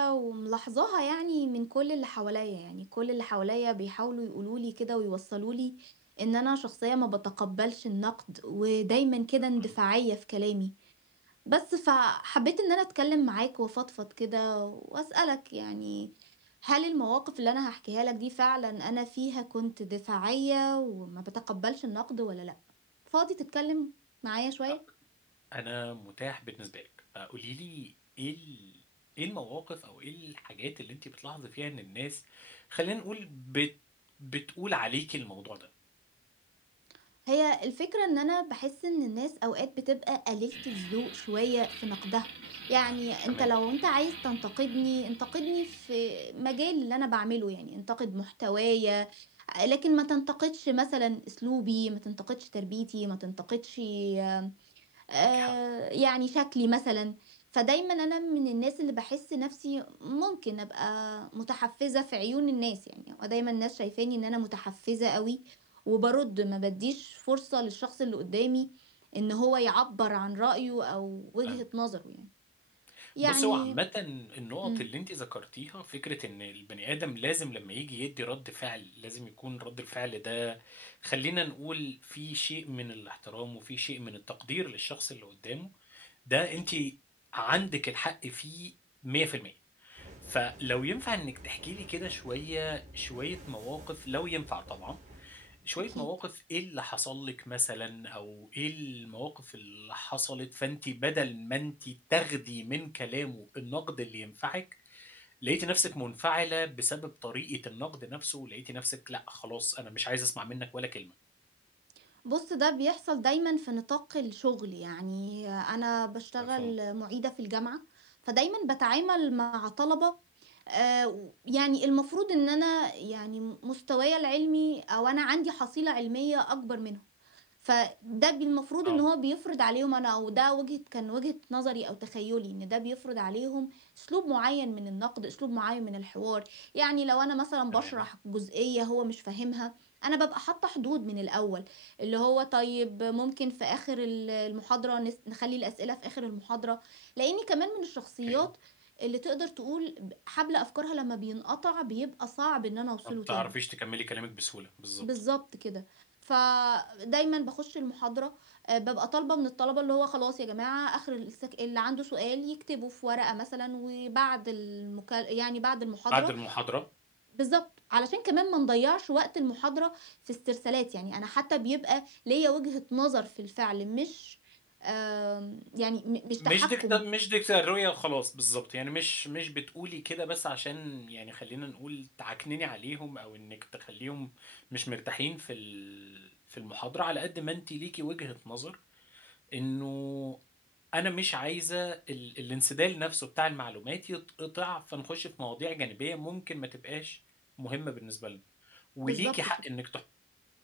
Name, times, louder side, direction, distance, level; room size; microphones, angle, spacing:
voice 1, 0.0-5.9 6.2-8.1 8.4-10.7 11.5-13.8 14.2-16.1 16.6-22.5 23.1-23.9 24.2-24.8 37.3-54.5 55.1-57.2 57.5-65.4 65.9-68.7 69.1-72.3 73.2-73.8 74.6-74.9 96.0-96.1 112.2-117.8 118.3-120.1 120.7-127.0 127.7-133.7 134.0-139.7 140.0-148.5 149.0-153.5 155.0-155.4 155.6-155.8 156.3-158.3 158.7-166.3 167.3-167.6 167.9-174.3 174.8-176.4 176.8-177.0 199.0-199.3, right 5 dB, 60° right, 0.4 m, -30 dB
voice 2, 25.5-26.8 27.1-27.9 28.2-28.7 29.2-33.7 34.2-35.7 42.8-42.9 43.3-43.5 55.2-55.5 71.4-71.6 73.0-84.2 84.5-86.9 87.3-88.7 89.0-89.5 89.8-104.6 104.9-111.1 116.4-116.7 128.8-129.0 137.7-137.9 148.2-148.4 153.0-155.1 166.1-166.8 176.4-188.7 189.1-190.4 190.9-197.2 197.6-198.4 198.7-200.0, left 1 dB, 10° left, 0.5 m, -36 dB
sound 1, 40.5-46.7, right 4 dB, 85° right, 1.8 m, -46 dB
sound 2, 90.0-96.0, right 1 dB, 40° right, 1.1 m, -51 dB
5.4 x 2.5 x 3.9 m
head